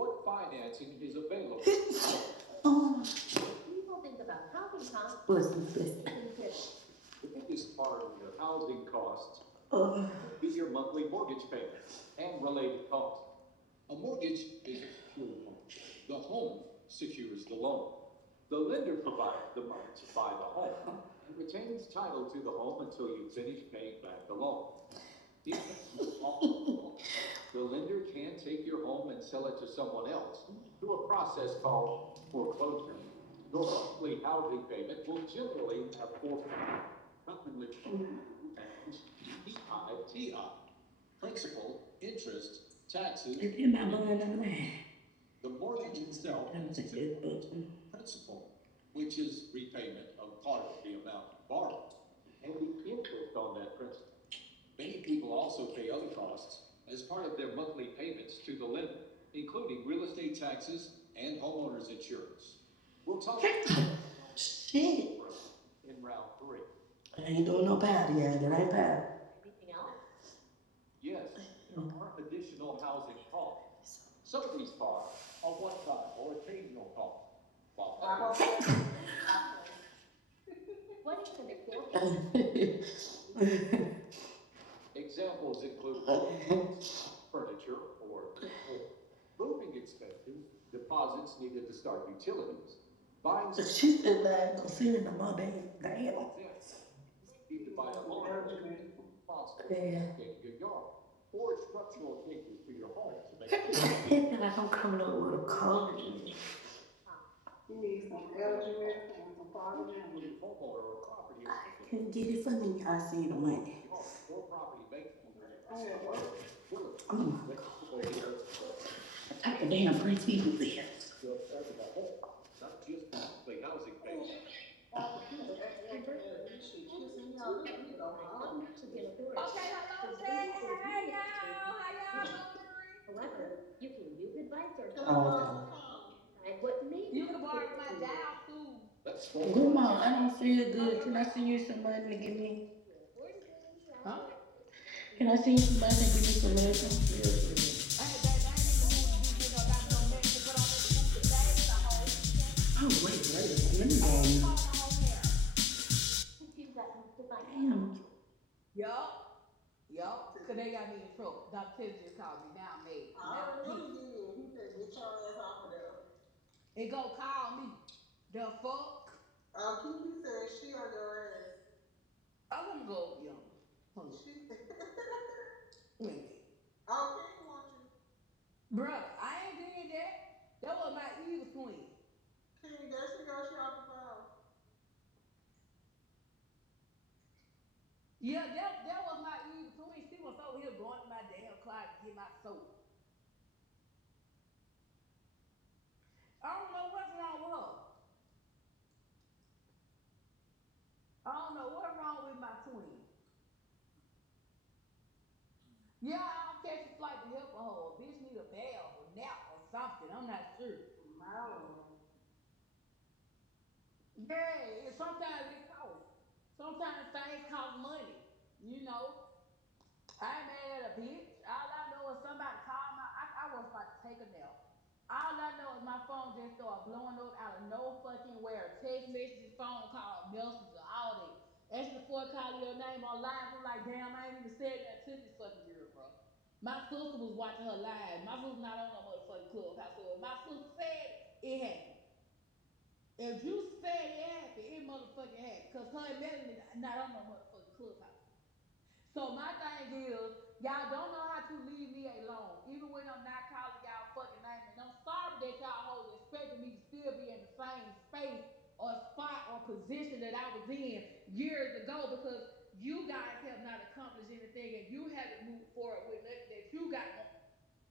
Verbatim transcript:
What financing is available? Oh. People think about housing costs. The biggest part of your housing costs uh. is your monthly mortgage payment and related costs. A mortgage is a secure loan. The home secures the loan. The lender provides the money to buy the home and retains title to the home until you finish paying back the loan. The lender can take your home and sell it to someone else through a process called foreclosure. Your monthly housing payment will generally have four commonly P I T I, principal, interest, taxes. The mortgage itself is principal, which is repayment of part of the amount borrowed, and the interest on that principal. Many people also pay other costs as part of their monthly payments to the lender, including real estate taxes and homeowners insurance. We'll talk about shit in round three. I ain't doing no pad yet, it ain't pad. Anything else? Yes, there are additional housing costs. Some of these costs are one-time or occasional costs. While what is the examples include furniture or moving expenses, deposits needed to start utilities, buying. The shit is that concealing the money. Damn. Need to buy a lawn, your yard, or structural changes to your home to make it. And I don't come up with a code. You need some eligibility and some property. Homeowner or property. I can get it for me. I see the money. Or property maintenance. Oh my God. Type of damn Prince people there. Not just the housing payment. However, you can use advice or oh. And what made you can borrow my dial food. Come on, I don't feel good. Can I send you some money to give me? Huh? Can I send you some money to give me some medicine? Oh, wait, wait. Let me go. Damn. Yup. Yup. Because they got me in trouble. Doctor just called me now, mate. I don't know you. He said, get your ass off of there. And go call me. The fuck? Um, Kiki said she on your ass. I want to go over you. Hold on. She wait. Oh, Kiki want you. Bruh, I ain't did that. That was my evil twin. Kiki, there she goes. She off the phone. Yeah, that, that was my evil twin. She was over here going to my damn closet to get my soap. I don't know what's wrong with her. I don't know what's wrong with my twin. Yeah, I'll catch a flight to help her. A bitch need a bath or nap or something. I'm not sure. No. Yeah, sometimes it costs. Sometimes things cost money. You know. I ain't mad at a bitch. All I know is somebody called my. I, I was about to take a nap. All I know is my phone just started blowing up out of no fucking where. Text messages, phone call, messages, all that. Asking before calling your name on live, I'm like, damn, I ain't even said that to this fucking girl, bro. My sister was watching her live. My sister's not on no motherfucking Clubhouse. So if my sister said it happened. If you said it happened, it motherfucking happened. Because her and Melanie not on no motherfucking Clubhouse. So my thing is, y'all don't know how to leave me alone. Even when I'm not calling y'all fucking name. And I'm sorry that y'all hoes expecting me to still be in the same space or spot or position that I was in years ago because you guys have not accomplished anything and you haven't moved forward with nothing that you got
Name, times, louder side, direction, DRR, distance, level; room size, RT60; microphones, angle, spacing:
voice 1, 0.0-9.3 9.7-13.1 13.9-17.8 18.5-24.6 24.9-36.8 37.3-40.5 41.2-42.5 42.9-44.8 45.4-47.7 47.9-48.4 48.9-51.2 51.5-51.8 52.4-53.9 54.3-54.4 54.8-56.6 56.9-58.9 59.3-60.9 61.1-62.6 63.0-65.5 65.8-66.6 67.1-69.1 69.4-70.4 71.0-73.5 73.8-74.0 74.2-77.1 77.8-78.1 78.3-80.0 81.0-88.8 89.4-90.4 90.7-92.7 93.2-96.8 97.3-98.5 99.3-100.8 101.3-107.2 108.5-108.6 108.8-108.9 109.7-109.8 110.1-115.1 116.7-122.1 122.5-124.2 124.5-124.6 124.9-125.6 125.9-126.4 126.9-127.6 128.1-129.7 130.0-131.1 131.4-131.5 132.1-132.2 133.1-133.5 133.8-135.6 136.4-137.3 137.7-138.2 139.0-142.6 142.9-144.3 144.7-147.8 148.8-149.4 149.9-150.2 151.2-151.3 152.4-154.5 156.6-158.1, right 2 dB, 50° right, 3 dB, 0.9 m, -36 dB
voice 2, 39.3-39.9 45.8-46.0 48.1-48.5 78.0-79.7 80.5-81.0 81.3-81.4 97.5-99.0 105.4-105.7 106.0-106.4 107.7-110.3 115.2-116.3 118.5-118.9 124.0-124.4 124.9-129.0 132.2-132.3 133.2-133.6 134.9-136.2 139.6-140.3 140.8-141.6 160.3-160.5 163.1-166.0 169.5-171.4 174.1-175.6 176.9-177.9 179.0-179.1 182.6-184.3 211.0-211.8, left 1 dB, 25° left, -4 dB, 3.1 m, -44 dB
voice 3, 129.4-133.0 137.1-138.9 144.0-144.3 148.0-152.1 154.0-155.4 158.7-159.2 159.9-163.8 166.8-167.8 168.3-169.2 172.5-173.5 174.0-174.2 176.0-176.4 178.7-180.2 180.6-181.9 188.2-192.6 196.4-197.8 201.2-203.0 206.0-210.8 214.2-216.0 216.6-218.2 218.6-219.1 220.2-224.5 225.1-231.3 231.7-236.1 236.6-241.1 241.4-241.8 243.2-248.1 249.1-258.4 258.8-262.4 262.7-267.2, right 1 dB, 20° right, 0 dB, 0.9 m, -44 dB
sound 1, 145.6-156.2, left 6 dB, 75° left, 0.4 m, -30 dB
10.5 x 8.9 x 3.8 m, 0.98 s
head